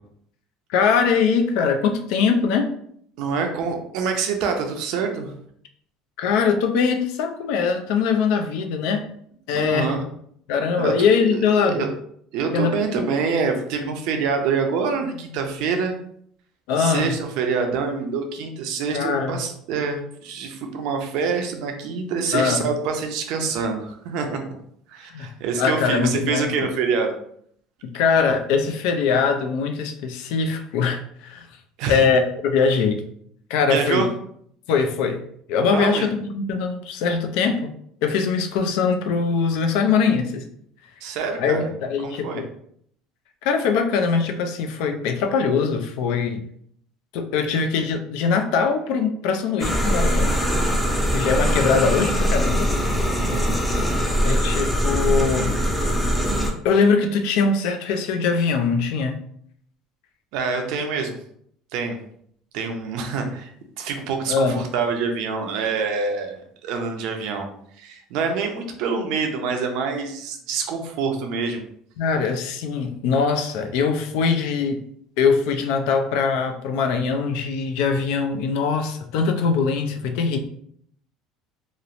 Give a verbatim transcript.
Cara, e aí, cara? Quanto tempo, né? Não é? Como, como é que você tá? Tá tudo certo? Cara, eu tô bem, tu sabe como é? Estamos levando a vida, né? É, Aham. Eu, caramba. E tô- aí, do teu lado? eu, O eu que tô anda bem fazendo? também. É, teve um feriado aí agora, né? Quinta-feira. Ah, Sexta, um feriadão, emendou quinta, sexta. Eu cara. passe- é, fui pra uma festa na quinta, e sexta, Ah, sábado, passei descansando. Esse que ah, eu fiz. caramba, Você que fez o bom. que no feriado? Cara, esse feriado muito específico, eu viajei. Cara, foi, Viajou? foi, foi. É uma Pra viagem que eu onde? tô tentando por certo tempo. Eu fiz uma excursão para os Lençóis Maranhenses. Sério, Aí, cara? aí, Como foi? tipo, cara, foi bacana, mas, tipo assim, foi bem trabalhoso. Foi. Eu tive que ir de, de Natal para São Luís, pro Maranhão. Que já é uma quebrada longe pra caramba. E tipo, eu lembro que tu tinha um certo receio de avião, não tinha? Ah, eu tenho mesmo. Tenho. Tenho um. Fico um pouco Ah, desconfortável de avião, é, andando de avião. Não é nem muito pelo medo, mas é mais desconforto mesmo. cara, assim, nossa, eu fui de eu fui de Natal para o Maranhão de, de avião e nossa, tanta turbulência, foi terrível.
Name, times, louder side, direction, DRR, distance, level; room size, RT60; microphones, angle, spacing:
voice 1, 0.7-2.7 6.2-9.1 9.5-9.9 10.5-11.9 12.5-12.8 16.7-17.2 18.9-19.4 22.3-22.7 25.1-25.3 25.6-26.7 27.8-31.5 31.9-33.0 33.5-34.0 34.7-35.2 35.5-37.7 38.0-40.4 41.4-42.5 43.4-46.4 47.1-50.3 51.1-52.7 53.1-53.2 54.2-55.5 56.6-59.2 64.3-64.7 72.0-74.8 75.2-80.4, left 5 dB, 75° left, 5 dB, 0.4 m, -22 dB
voice 2, 3.2-5.3 9.5-10.0 10.8-10.9 11.3-11.4 11.6-11.9 12.3-16.0 16.8-24.4 24.9-27.1 31.8-32.1 33.7-34.1 35.7-36.1 41.0-41.7 42.0-42.4 53.2-53.5 60.3-61.2 61.7-62.0 62.5-63.5 63.8-67.5 67.8-71.6, right 5 dB, 70° right, 4 dB, 0.5 m, -26 dB
sound 1, 49.6-56.5, equal, 5° left, 0.4 m, -22 dB
2.9 x 2.0 x 2.5 m, 0.66 s
cardioid pair, 140°, 0 cm